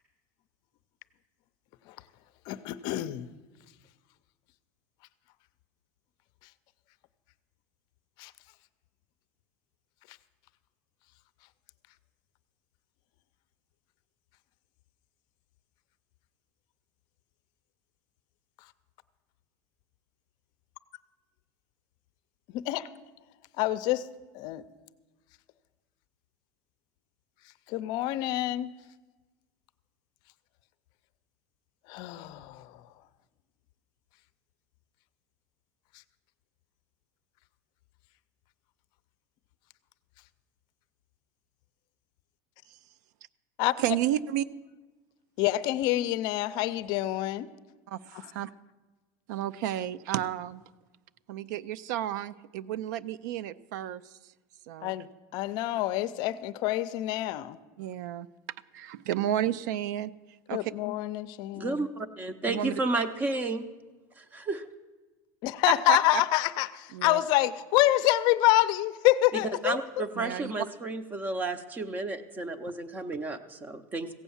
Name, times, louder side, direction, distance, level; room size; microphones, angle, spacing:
voice 1, 2.5-3.3 8.2-8.3 22.5-22.9 23.6-24.1 24.3-24.6 27.7-28.7 31.9-32.8 43.6-43.7 45.4-47.5 54.8-57.6 60.5-61.9 65.4-70.0, left 16 dB, 50° left, 0.5 m, -27 dB
voice 2, 43.8-44.5 47.9-48.5 49.3-50.6 51.3-54.3 54.6-54.9 57.8-58.3 58.7-60.7 62.5-62.8 65.7-66.2 66.9-67.2 70.1-70.7, right 12 dB, 90° right, 0.5 m, -32 dB
voice 3, 61.5-63.6 64.2-64.6 69.6-74.1, right 3 dB, 20° right, 0.7 m, -32 dB
15.5 x 8.2 x 7.1 m
cardioid pair, 160°, 9 cm